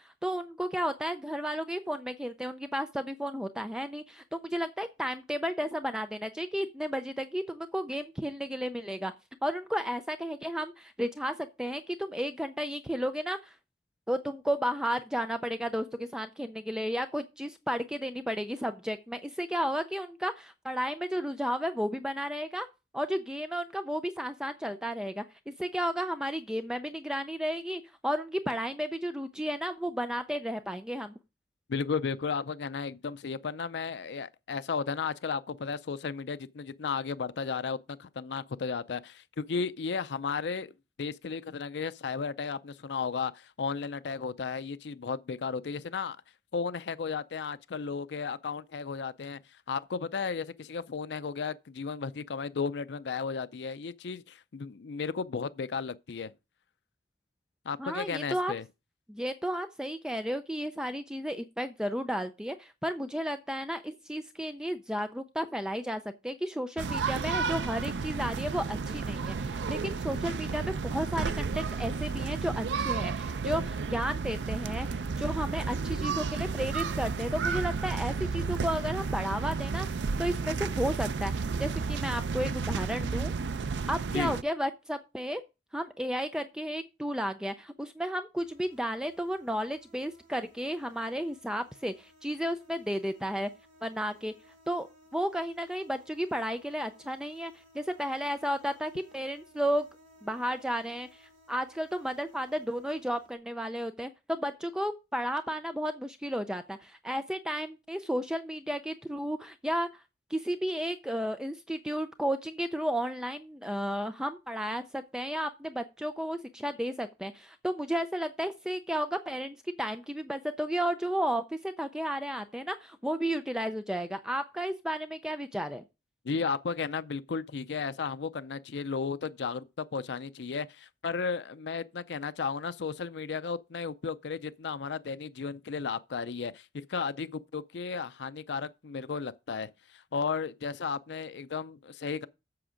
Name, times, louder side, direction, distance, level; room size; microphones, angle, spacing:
voice 1, 0.0-9.1 9.4-13.5 14.1-22.7 22.9-31.2 57.8-58.5 59.1-79.9 80.2-83.3 83.9-85.4 85.7-93.5 93.8-94.3 94.7-94.9 95.1-99.9 100.2-109.9 110.3-125.8, equal, 5° right, 0.5 m, -33 dB
voice 2, 31.7-40.7 41.0-46.2 46.5-49.4 49.7-56.3 57.7-58.6 84.1-84.3 126.2-142.3, left 5 dB, 80° left, 0.5 m, -34 dB
sound 1, 66.8-84.4, right 4 dB, 90° right, 0.5 m, -32 dB
sound 2, 88.3-103.4, equal, 45° right, 3.9 m, -60 dB
7.7 x 7.0 x 5.0 m
head